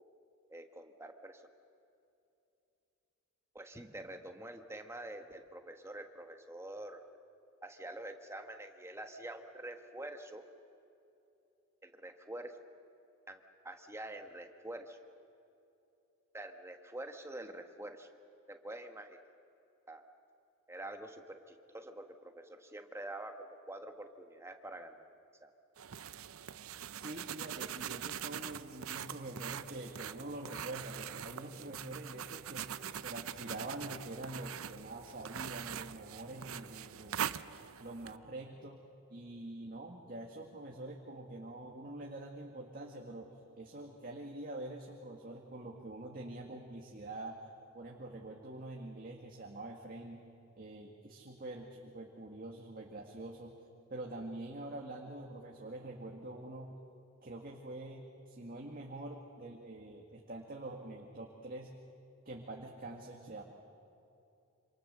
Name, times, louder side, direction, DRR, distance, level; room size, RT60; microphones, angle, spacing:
voice 1, 0.5-1.4 3.5-7.0 7.6-10.4 11.8-12.5 13.3-15.0 16.3-18.1 18.5-19.2 19.9-20.0 20.7-25.0 25.4-25.5, right 1 dB, 15° right, 5 dB, 1.5 m, -46 dB
sound 1, 25.8-38.2, right 9 dB, 85° right, 0.7 m, -43 dB
voice 2, 26.9-37.3 37.8-38.8 39.1-43.3 43.6-47.4 47.7-50.2 50.6-53.5 53.9-56.8 57.2-61.7 62.3-63.4, right 2 dB, 45° right, 0 dB, 2.0 m, -45 dB
27.0 x 26.5 x 6.8 m, 2.8 s
head